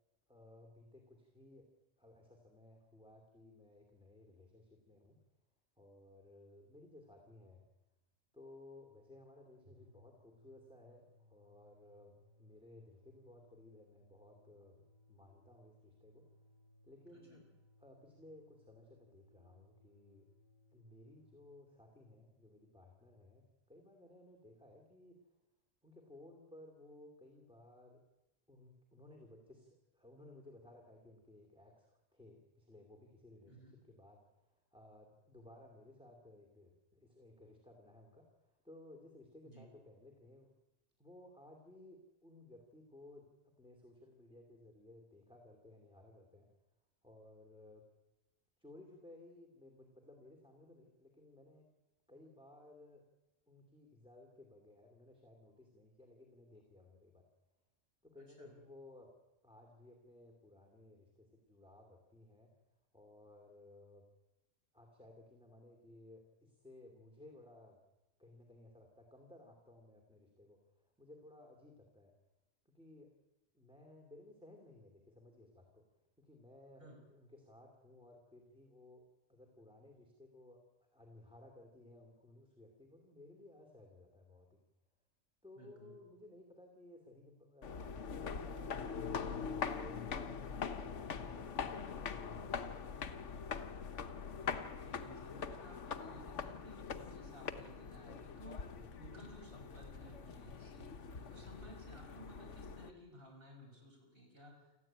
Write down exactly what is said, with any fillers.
अ, बीते कुछ ही अ, ऐसा समय हुआ कि मैं एक नए रिलेशनशिप में हूँ और मेरी जो साथी हैं, तो वैसे हमारा रिलेशनशिप बहुत खूबसूरत सा है और अ, मेरे दिल के भी बहुत करीब है, मैं बहुत अ, मानता हूँ इस रिश्ते को। अच्छा। लेकिन अ, पिछले कुछ समय से मैं देख रहा हूँ कि मेरी जो साथी हैं, जो मेरी पार्टनर हैं, कई बार मैंने उन्हें देखा है कि उनके फ़ोन पर वो कई बार उन उन्होंने जो ब जिस उन्होंने मुझे बता रखा है कि उनके एक एक्स थे पिछले, वो भी किसी हुँ, हुँ। रिलेशनशिप के बाद अ, दोबारा मेरे साथ एक इस एक रिश्ता बना है उनका। तो जिस रिश्ते के जी। साथ वो पहले थे, वो आज भी उन व्यक्ति को अपने सोशल मीडिया के ज़रिए देखा करते हैं, निहारा करते हैं और चोरी-छुपे ही में मुझ मतलब मेरे सामने तो नहीं, लेकिन मैंने कई बार उनकी इजाज़त के बगैर, उन्होंने शायद नोटिस नहीं किया लेकिन मैंने देख लिया उन्हें कई बार। तो कहीं न अच्छा। कहीं वो आज भी अपने पुराने रिश्ते से जुड़ाव रखती हैं और आप शायद यकीन ना माने कि इससे मुझे बड़ा कहीं न कहीं ऐसा लगता है, कमतर आँकता हूँ मैं अपने रिश्ते को। मुझे थोड़ा अजीब लगता है क्योंकि मैं मेरे लिए सहज नहीं है, देखिए समझिए इस बात को, क्योंकि मैं हाँ, उन उनके साथ हूँ और फिर भी वो अगर पुराने रिश्ते को अ, निहारा करती हैं उन उन उस व्यक्ति को, तो मेरे लिए असहज हो जाता है बहुत ही। बिल्कुल। तो मुझे नहीं पता कि ये सही ब अ, मैं आपसे ये राय चाहूँगा कि क्या मैं करूँ इस बारे में? जी, अगर आप बताना चाहें कि जो आपने सामने बताया है और उनका जो संपर्क है उस चीज़ से, उस संपर्क से आपको मतलब किस तरह की भावनाएँ महसूस होती हैं? क्या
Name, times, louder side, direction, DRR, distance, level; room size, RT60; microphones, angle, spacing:
voice 1, 0.3-1.7 2.0-5.2 5.8-7.6 8.3-14.8 15.1-16.3 16.8-17.5 17.8-20.3 20.7-25.2 25.8-28.0 28.5-40.5 41.0-46.5 47.0-47.9 48.6-51.7 52.1-53.0 53.5-57.3 58.0-59.1 59.4-62.5 62.9-64.1 64.7-67.8 68.2-72.1 72.6-73.1 73.5-75.8 76.2-84.6 85.4-87.9 88.2-89.4 89.7-92.9 98.7-98.9, left 2 dB, 5° right, 3 dB, 2.8 m, -59 dB
sound 1, 9.5-21.4, equal, 90° right, 7.7 m, -67 dB
voice 2, 17.1-17.4 33.5-33.7 39.4-39.6 58.2-58.5 76.8-77.0 85.5-85.9 94.8-104.5, equal, 45° right, 1 dB, 7.3 m, -57 dB
sound 2, 87.6-102.9, left 6 dB, 65° left, 1.4 m, -43 dB
29.0 x 11.0 x 8.9 m, 1.0 s
omnidirectional pair, 1.3 m